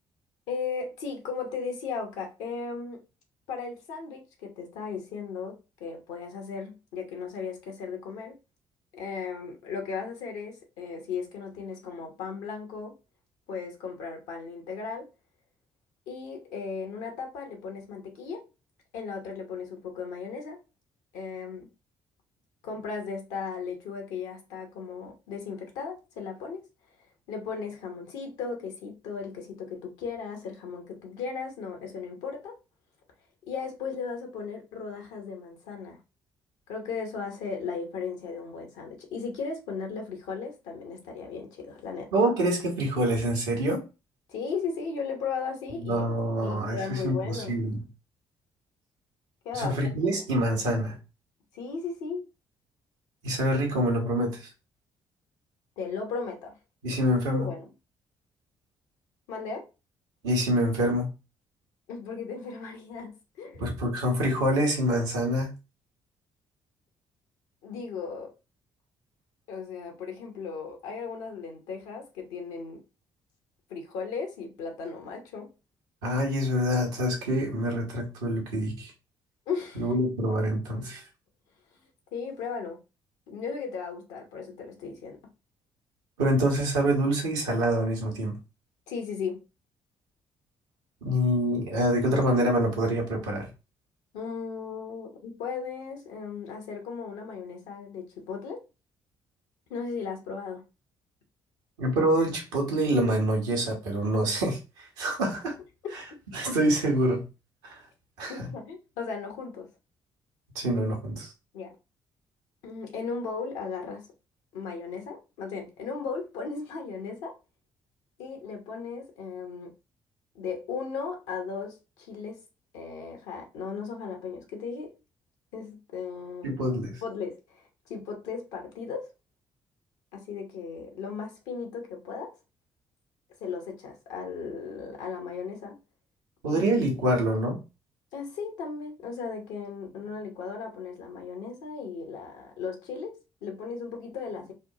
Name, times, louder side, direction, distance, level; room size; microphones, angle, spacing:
voice 1, 0.5-3.0 3.5-8.3 8.9-12.9 13.5-15.1 16.1-18.5 18.9-20.6 21.1-21.7 22.6-26.6 27.3-32.6 33.5-36.0 36.7-42.1 44.3-46.0 46.4-47.6 49.4-50.4 51.5-52.3 55.8-56.5 57.3-57.7 59.3-59.7 61.9-63.7 67.6-68.3 69.5-72.8 73.7-75.5 79.5-79.9 82.1-82.8 83.3-85.2 88.9-89.4 94.1-98.6 99.7-100.6 108.3-109.7 111.5-111.7 112.6-114.1 114.5-117.3 118.2-119.7 120.3-122.4 122.7-124.9 125.5-126.5 127.0-129.1 130.1-132.3 133.4-135.8 136.5-136.6 138.1-144.5, left 5 dB, 75° left, 0.9 m, -36 dB
voice 2, 42.1-43.8 45.8-47.8 49.5-51.0 53.2-54.5 56.8-57.5 60.2-61.1 63.6-65.5 76.0-78.9 79.8-81.0 86.2-88.3 91.0-93.5 101.8-104.6 105.0-105.5 105.9-106.0 106.3-107.2 107.6-107.7 108.2-108.5 110.5-111.3 126.4-127.0 136.4-137.6, right 1 dB, 80° right, 1.0 m, -26 dB
3.4 x 2.2 x 2.7 m
hypercardioid pair, 45°, 13 cm